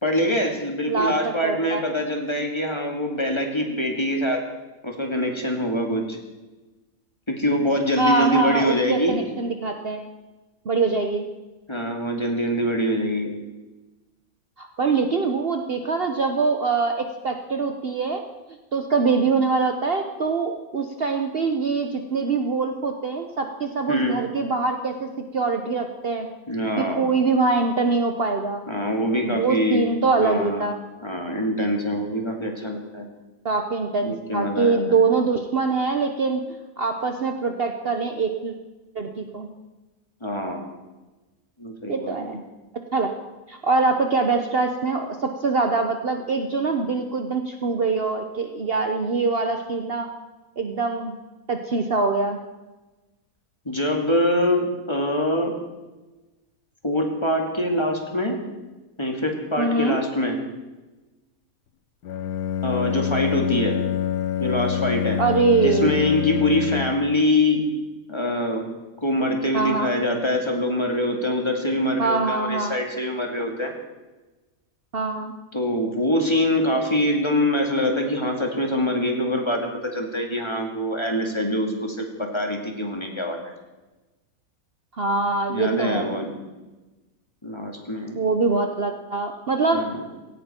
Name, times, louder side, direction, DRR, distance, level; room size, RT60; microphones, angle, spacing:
voice 1, 0.0-4.4 4.8-6.2 7.3-9.2 11.7-13.3 23.9-24.2 26.5-27.1 28.7-29.8 30.2-30.7 31.0-33.1 34.0-35.0 40.2-40.6 41.6-42.3 53.7-55.5 56.8-58.4 59.0-60.4 62.6-63.8 64.4-65.2 65.6-67.6 68.1-68.7 69.0-73.7 75.5-83.5 85.5-86.5 87.4-88.2 89.7-90.0, left 1 dB, 20° left, 2 dB, 2.2 m, -24 dB
voice 2, 1.4-1.8 8.0-10.0 10.6-11.3 14.6-18.2 18.7-26.3 26.8-28.6 29.2-30.8 33.4-36.4 36.8-38.5 38.9-39.5 41.9-42.4 42.9-43.1 43.5-50.1 50.6-51.1 51.5-52.4 59.6-60.0 65.2-65.9 69.5-69.9 72.0-72.7 74.9-75.3 85.0-86.1 88.1-89.9, right 4 dB, 45° right, 5 dB, 1.1 m, -23 dB
Bowed string instrument, 62.0-67.1, left 10 dB, 80° left, 1.3 m, -26 dB
17.5 x 16.5 x 4.4 m, 1.1 s
omnidirectional pair, 1.5 m